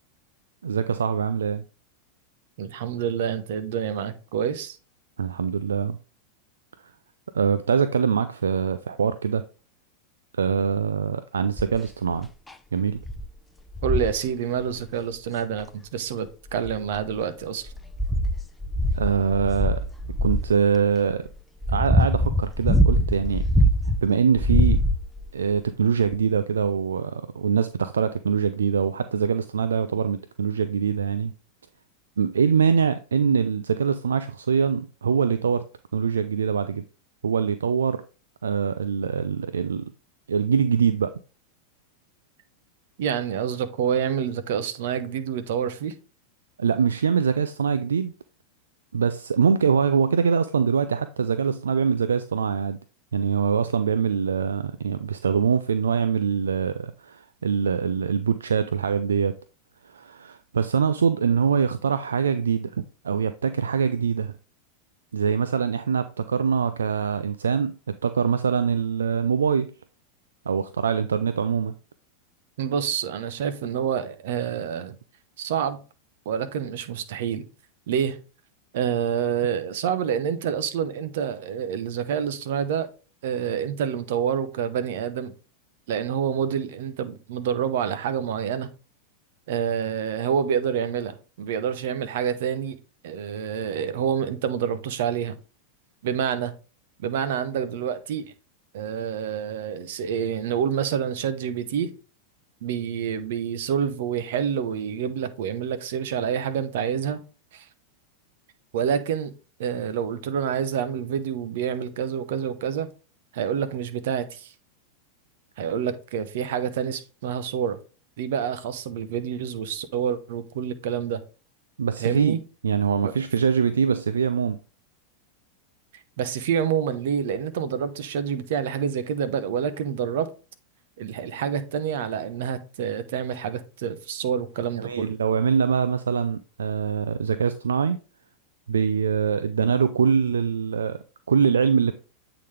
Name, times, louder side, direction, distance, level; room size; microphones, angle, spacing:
voice 1, 0.6-1.6 5.2-6.0 7.3-9.4 10.4-12.3 12.7-13.0 18.9-19.8 20.2-21.3 21.7-23.5 24.0-24.8 25.3-31.3 32.2-35.6 35.9-36.8 37.2-38.0 38.4-39.9 40.3-41.1 46.6-48.1 48.9-52.8 53.1-59.4 59.8-64.3 65.1-69.7 70.5-71.7 121.8-122.4 122.6-124.6 134.8-138.0 138.7-141.0 141.3-141.9, right 6 dB, 85° right, 0.3 m, -23 dB
voice 2, 2.6-4.8 13.8-17.7 43.0-45.9 72.6-74.9 75.4-75.8 76.3-77.4 77.9-78.2 78.7-82.9 83.2-85.3 85.9-88.7 89.5-92.8 93.0-95.4 96.0-96.5 97.0-98.3 98.7-101.9 102.6-107.2 107.5-107.7 108.7-109.3 109.6-112.9 113.3-114.5 115.6-117.8 118.2-121.2 122.0-122.4 123.0-123.1 126.2-130.3 131.0-135.1, right 8 dB, 65° right, 0.8 m, -27 dB
Practicing dance moves, 11.6-11.9 12.5-12.6 13.0-13.3 13.7-14.2 15.6-15.7 16.5-17.2 17.7-20.5 21.3-24.0 24.4-25.3 26.1-26.2, equal, 10° left, 0.6 m, -23 dB
8.4 x 3.9 x 3.2 m
hypercardioid pair, 95°, 0 cm